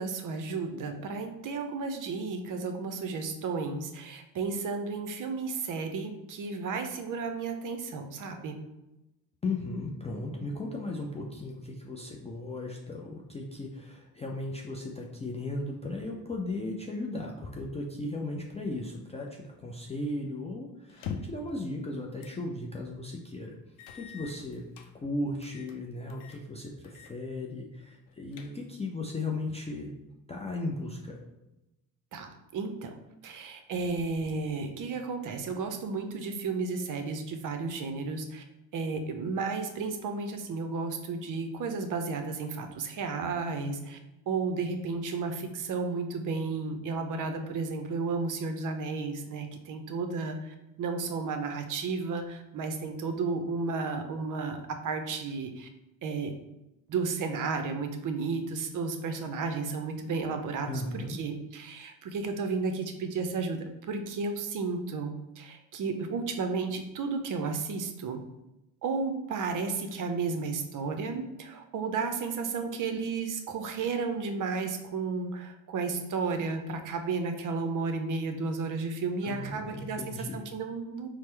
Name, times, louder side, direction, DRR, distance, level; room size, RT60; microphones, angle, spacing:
voice 1, 0.0-8.6 32.1-33.0 33.2-38.4 38.7-44.0 44.3-54.6 54.8-55.7 56.0-56.3 56.9-68.2 68.8-81.1, right 4 dB, 40° right, 6 dB, 0.6 m, -33 dB
voice 2, 9.4-23.6 23.9-24.6 25.0-29.9 30.3-31.2 60.7-61.2 79.2-80.4, left 2 dB, 15° left, -2 dB, 0.4 m, -36 dB
sound 1, 20.9-21.5 22.2-22.4 22.8-22.9 23.8-24.9 25.4-25.8 26.1-26.4 26.8-27.2 27.5-27.6 28.1-28.8, left 6 dB, 75° left, 0.6 m, -42 dB
4.2 x 2.1 x 3.2 m, 0.96 s
hypercardioid pair, 55°, 49 cm